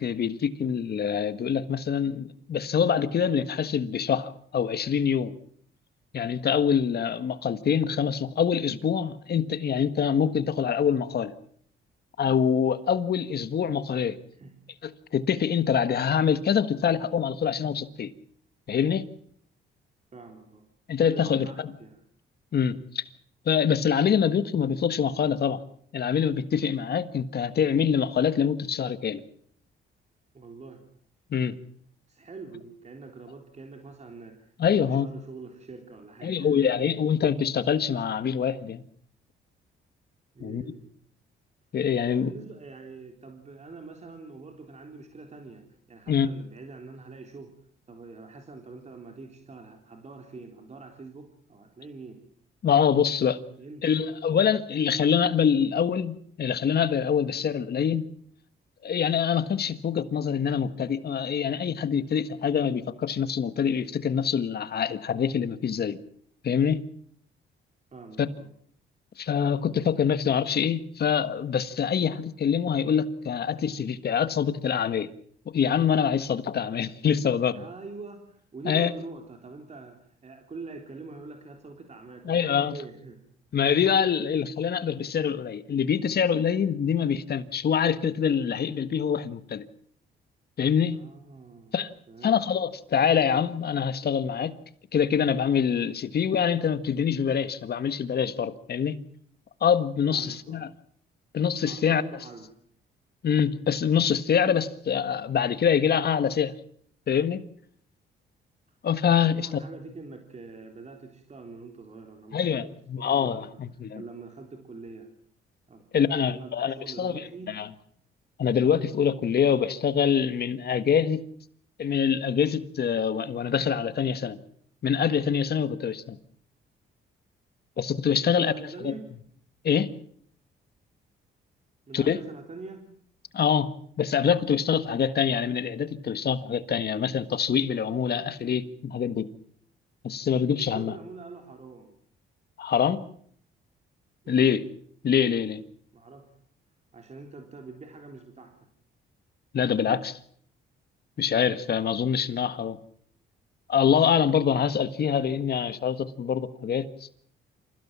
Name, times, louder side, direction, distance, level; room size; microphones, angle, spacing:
voice 1, 0.0-5.3 6.1-11.3 12.2-14.2 15.1-18.1 18.7-19.0 20.9-21.7 22.5-23.0 23.4-25.6 25.9-29.2 31.3-31.5 34.6-35.1 36.2-38.8 40.4-40.6 41.7-42.3 46.1-46.3 52.6-53.4 53.8-58.1 58.8-66.0 66.4-66.8 69.2-75.1 75.5-77.6 78.6-78.9 82.2-82.7 83.5-89.7 90.6-91.0 91.7-91.9 92.2-94.5 94.9-99.0 99.6-100.7 101.3-102.0 103.2-106.5 107.1-107.4 108.8-109.6 112.3-114.0 115.9-117.7 118.4-121.3 121.8-124.4 124.8-126.2 127.8-128.9 129.6-129.9 131.9-132.2 133.3-133.7 134.0-139.3 140.0-140.9 142.6-143.0 144.3-144.6 145.0-145.6 149.5-150.2 151.2-152.8 153.7-157.1, left 7 dB, 55° left, 1.6 m, -25 dB
voice 2, 20.1-20.7 21.1-22.0 30.3-30.8 32.1-36.7 40.3-40.9 42.0-47.6 47.9-52.2 53.5-53.9 67.9-68.5 77.5-83.2 90.9-91.8 92.1-92.4 100.1-100.7 101.6-102.5 109.2-113.6 114.0-115.1 115.7-117.6 128.1-129.1 131.9-132.9 140.6-142.0 144.2-144.5 145.9-146.3 146.9-148.5, right 3 dB, 35° right, 3.6 m, -44 dB
27.0 x 16.5 x 7.5 m
cardioid pair, 90°, 20 cm